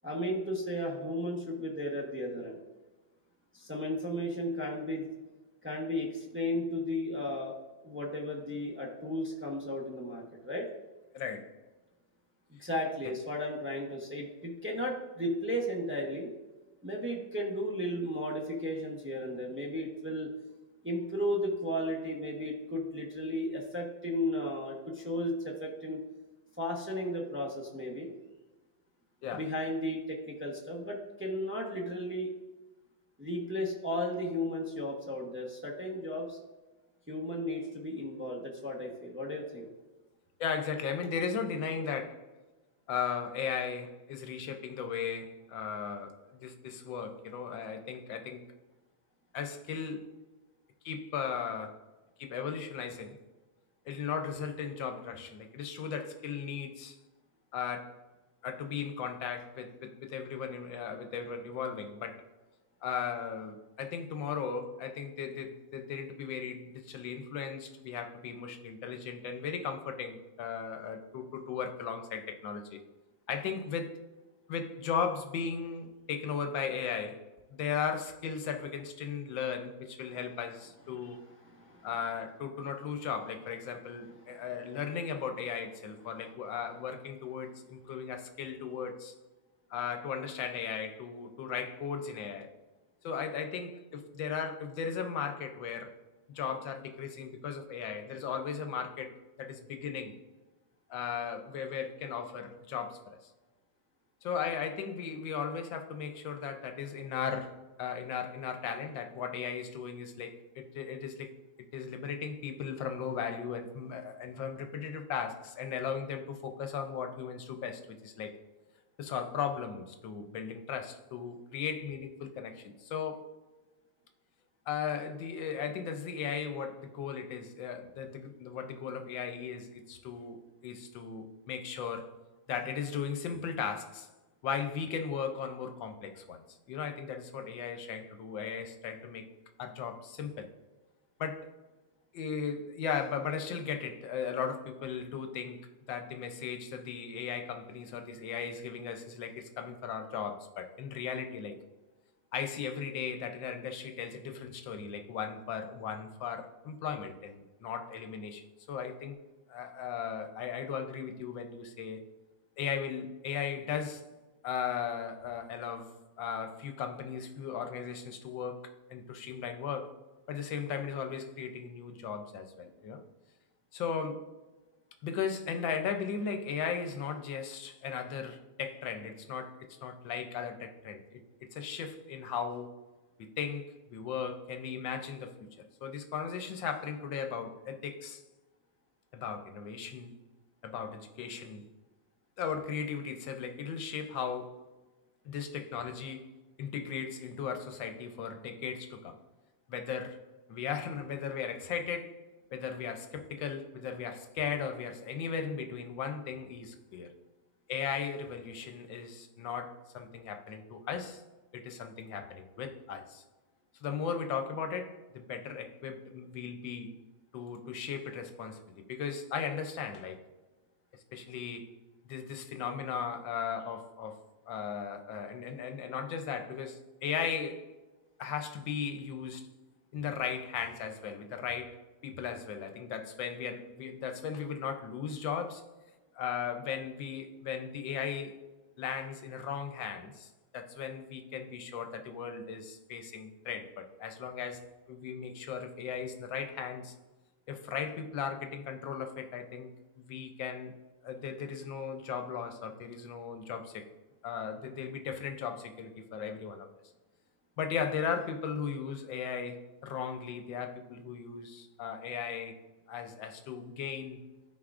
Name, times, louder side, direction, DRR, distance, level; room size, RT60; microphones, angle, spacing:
voice 1, 0.0-2.6 3.5-5.1 5.6-7.5 7.8-10.7 12.5-16.3 16.8-20.3 20.8-26.0 26.6-28.1 29.3-32.3 33.2-36.4 37.1-39.7 81.5-81.9 84.3-84.4, left 1 dB, 15° right, -2 dB, 0.4 m, -34 dB
voice 2, 11.1-11.6 13.0-13.1 29.2-29.4 40.4-42.2 42.9-48.5 49.3-50.2 50.8-51.8 52.2-53.2 53.9-57.0 57.5-58.0 58.4-62.3 62.8-72.8 73.3-74.0 74.5-77.2 77.5-81.2 81.8-89.1 89.7-92.5 93.0-95.9 96.3-100.2 100.9-103.2 104.2-111.3 111.6-118.3 119.0-123.3 124.7-132.1 132.5-134.1 134.4-139.3 139.6-140.5 141.2-141.5 142.1-151.6 152.3-159.2 159.5-162.0 162.6-164.0 164.4-169.9 170.3-173.0 173.7-174.3 175.0-182.7 183.2-185.5 185.8-188.2 189.1-190.2 190.6-191.6 192.4-194.6 195.2-196.3 196.6-199.2 199.7-200.2 200.5-202.2 202.5-207.1 207.7-211.2 211.5-213.2 213.8-216.9 217.3-220.2 220.9-221.7 222.0-224.2 224.5-227.7 228.2-229.5 229.9-235.6 236.1-238.4 238.8-246.9 247.5-250.7 251.0-253.9 254.2-256.7 257.6-262.6 262.9-264.2, left 7 dB, 80° left, 7 dB, 1.5 m, -37 dB
13.0 x 4.7 x 2.5 m, 1.2 s
omnidirectional pair, 2.1 m